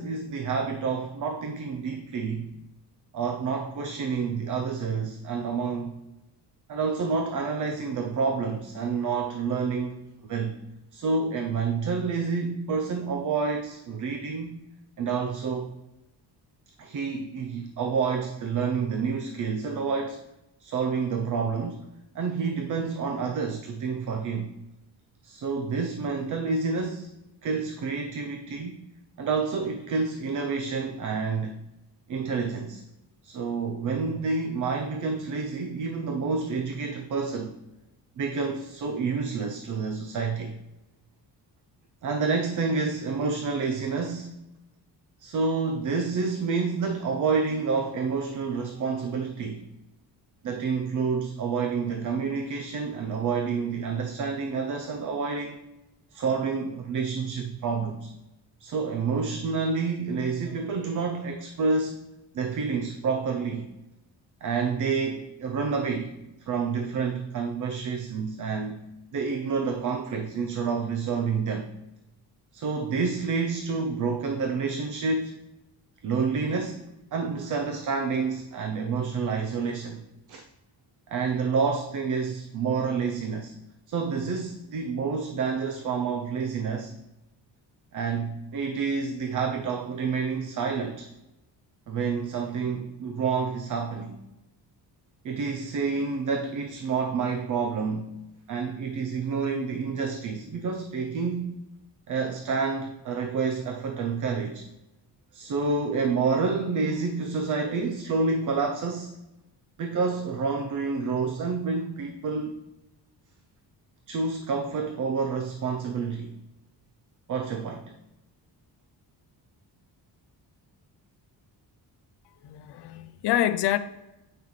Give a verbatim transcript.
is the habit of not thinking deeply or not questioning the others and among and also not analyzing the problems and not learning well. So a mental lazy person avoids reading and also he, he avoids the learning the new skills and avoids solving the problems, and he depends on others to think for him. So this mental laziness kills creativity and also it kills innovation and intelligence. So when the mind becomes lazy, even the most educated person becomes so useless to the society. And the next thing is emotional laziness. So this is means that avoiding of emotional responsibility, that includes avoiding the communication and avoiding the understanding others and avoiding solving relationship problems. So emotionally lazy people do not express their feelings properly and they run away from different conversations and they ignore the conflicts instead of resolving them. So this leads to broken the relationships, loneliness and misunderstandings and emotional isolation. And the last thing is moral laziness. So this is the most dangerous form of laziness, and it is the habit of remaining silent when something wrong is happening. It is saying that it's not my problem and it is ignoring the injustice because taking a stand requires effort and courage. So, a moral lazy society slowly collapses because wrongdoing grows and when people choose comfort over responsibility. What's your point? Yeah, exact.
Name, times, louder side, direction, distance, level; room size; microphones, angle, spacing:
voice 1, 0.0-2.5 3.1-5.9 6.7-10.6 10.9-14.6 15.0-15.7 16.8-20.2 20.6-21.8 22.1-24.5 25.2-27.1 27.4-28.8 29.2-31.5 32.1-32.8 33.2-37.5 38.2-40.6 42.0-44.5 45.2-49.7 50.4-55.6 56.1-58.1 58.6-62.0 62.3-63.7 64.4-68.8 69.1-71.7 72.5-75.3 76.0-80.0 80.3-80.5 81.1-83.5 83.9-86.9 87.9-91.1 91.9-94.2 95.2-98.1 98.5-101.6 102.1-104.6 105.3-109.1 109.8-112.6 114.1-116.3 117.3-117.9, right 5 dB, 50° right, 0.6 m, -29 dB
voice 2, 122.4-123.8, left 12 dB, 75° left, 0.6 m, -26 dB
8.7 x 5.8 x 3.2 m
wide cardioid pair, 170°, 41 cm